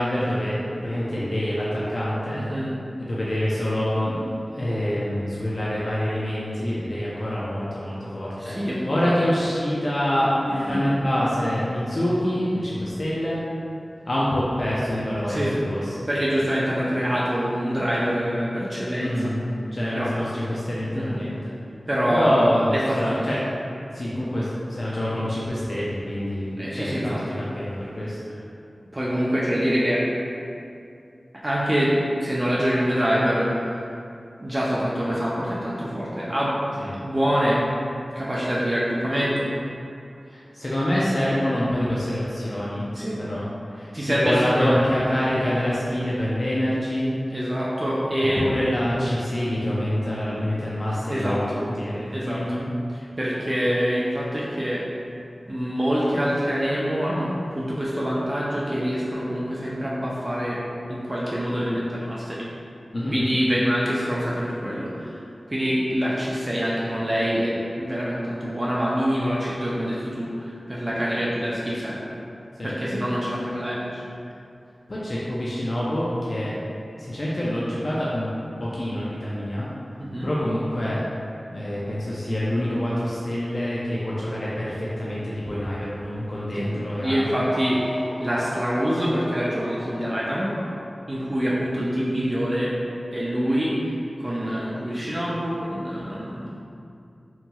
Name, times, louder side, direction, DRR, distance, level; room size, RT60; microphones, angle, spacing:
voice 1, 0.0-2.4 3.0-4.3 4.5-13.4 14.1-15.8 19.0-19.4 19.7-21.4 22.1-23.4 23.9-28.2 29.6-29.7 36.8-37.0 40.3-42.9 43.2-43.5 43.8-47.1 48.4-52.7 62.9-63.3 72.6-72.7 74.9-76.5 77.0-78.3 78.6-79.7 80.2-81.0 81.5-87.5, equal, 55° left, -7 dB, 0.4 m, -26 dB
voice 2, 2.3-2.7 8.4-9.0 10.5-10.8 15.3-15.6 16.1-19.1 19.9-20.1 20.9-21.2 21.9-22.4 22.7-23.1 26.6-27.4 28.9-30.0 31.4-31.9 32.2-33.7 34.4-37.6 38.1-39.5 42.9-43.2 43.9-44.9 47.3-48.4 51.1-51.4 52.1-52.4 52.9-54.8 55.5-60.6 60.9-62.5 63.1-65.2 65.5-72.1 72.6-74.0 80.1-80.3 86.5-86.7 87.0-90.5 91.1-92.8 93.1-93.8 94.2-96.6, equal, 30° right, -6 dB, 0.4 m, -25 dB
sound 1, 87.4-91.3, equal, 5° left, 1.0 m, -36 dB
2.9 x 2.7 x 2.2 m, 2.5 s
wide cardioid pair, 50°, 0 cm